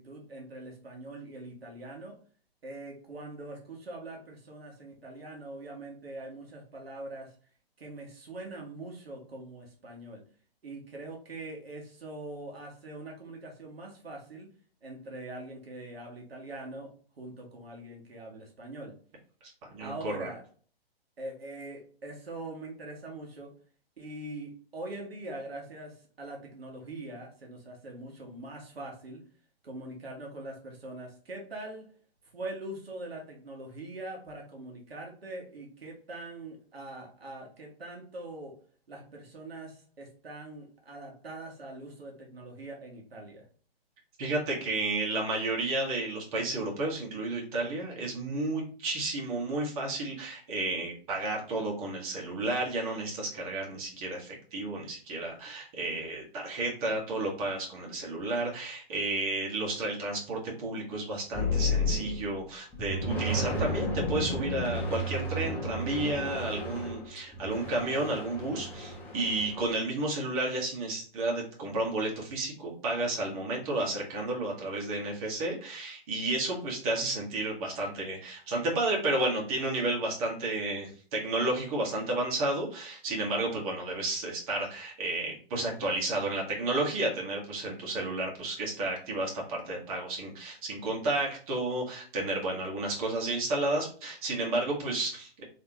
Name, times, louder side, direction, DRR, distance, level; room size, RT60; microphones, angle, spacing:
voice 1, 0.0-2.1 2.6-7.3 7.8-10.2 10.6-14.5 14.8-16.9 17.2-18.9 19.8-20.4 21.2-23.5 24.0-29.2 29.6-31.9 32.3-38.6 38.9-43.4, right 2 dB, 70° right, 0 dB, 1.3 m, -43 dB
voice 2, 19.4-20.3 44.2-95.4, right 2 dB, 35° right, -2 dB, 1.5 m, -32 dB
sound 1, 61.3-62.4 62.7-69.8, left 1 dB, 5° left, 0.9 m, -32 dB
3.6 x 3.2 x 3.0 m, 0.43 s
figure-of-eight pair, 125°, 31 cm